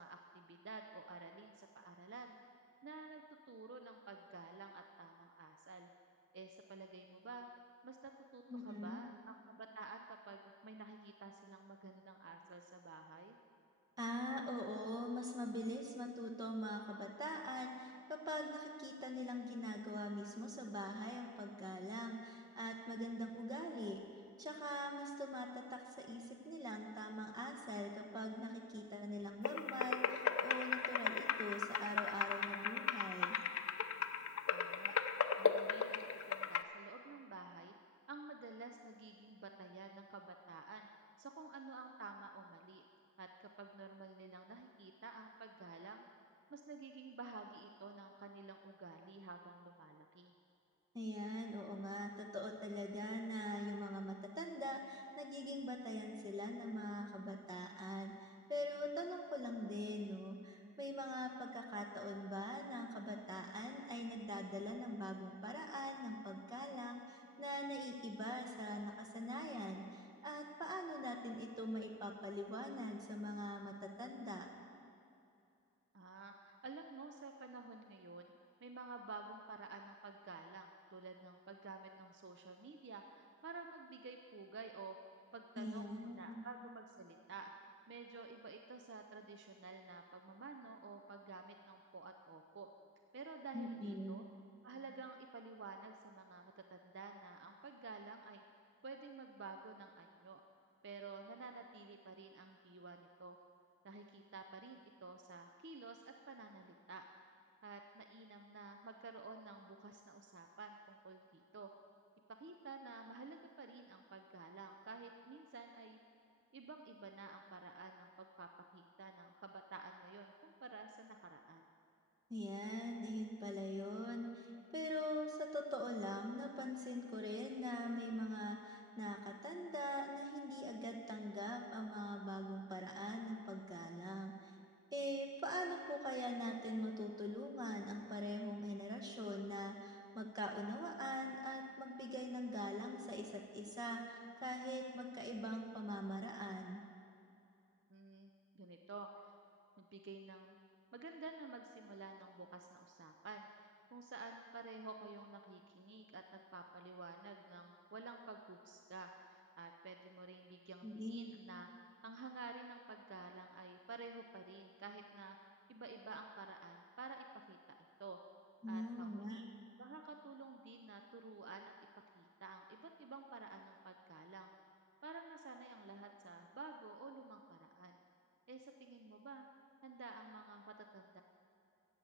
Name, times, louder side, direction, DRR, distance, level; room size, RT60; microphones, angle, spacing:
voice 1, 0.0-2.3 2.8-5.9 6.3-7.5 7.8-13.4 34.5-35.0 35.4-37.7 38.1-40.9 41.2-42.8 43.2-46.0 46.5-50.3 75.9-78.3 78.6-85.0 85.3-87.5 87.9-92.7 93.1-94.2 94.6-98.4 98.8-100.4 100.8-103.4 103.8-107.0 107.6-111.7 112.3-116.0 116.5-118.5 118.7-121.7 147.9-148.3 148.5-149.3 149.8-150.6 150.9-161.7 162.0-165.4 165.7-167.6 168.0-168.2 168.7-169.5 169.8-171.7 172.1-174.5 175.0-178.0 178.5-179.5 179.8-181.2, right 3 dB, 55° right, 5 dB, 0.5 m, -52 dB
voice 2, 8.5-9.0 14.0-24.0 24.4-33.4 50.9-74.5 85.6-86.4 93.5-94.2 122.3-134.5 134.9-146.8 160.8-161.2 168.6-169.4, equal, 20° right, 3 dB, 1.1 m, -44 dB
Ant running, 29.4-36.6, left 7 dB, 75° left, 0.5 m, -37 dB
15.0 x 7.6 x 8.0 m, 2.6 s
head